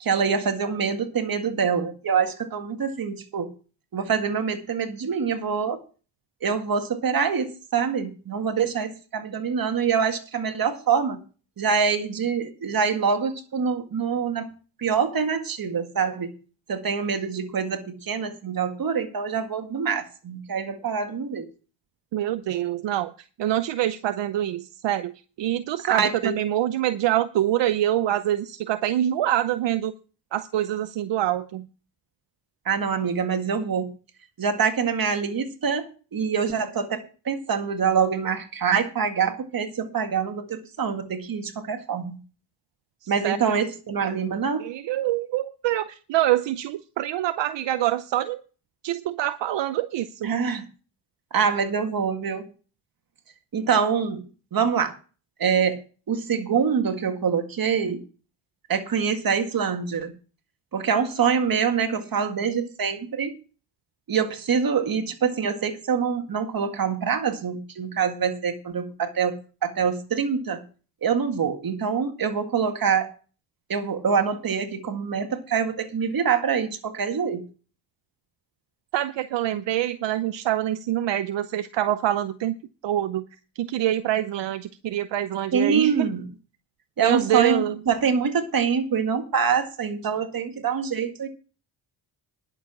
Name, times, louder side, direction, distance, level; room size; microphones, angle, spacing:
voice 1, 0.0-3.5 3.9-5.8 6.4-11.2 11.6-14.5 14.8-16.3 16.7-21.5 25.8-26.3 32.7-33.9 34.4-42.2 43.1-44.7 50.2-50.6 51.3-52.5 53.5-54.2 54.5-55.0 55.4-55.8 56.1-58.0 58.7-60.1 60.7-63.3 64.1-70.6 71.0-73.1 73.7-77.4 85.5-86.3 87.0-91.3, right 6 dB, 50° right, 2.0 m, -25 dB
voice 2, 22.1-23.1 23.4-25.1 25.4-29.9 30.3-31.6 43.0-43.6 44.0-44.1 44.6-48.4 48.8-50.3 78.9-82.6 82.8-83.2 83.6-86.1 87.0-87.8, right 12 dB, 80° right, 0.7 m, -25 dB
11.0 x 6.9 x 7.1 m
cardioid pair, 90°, 43 cm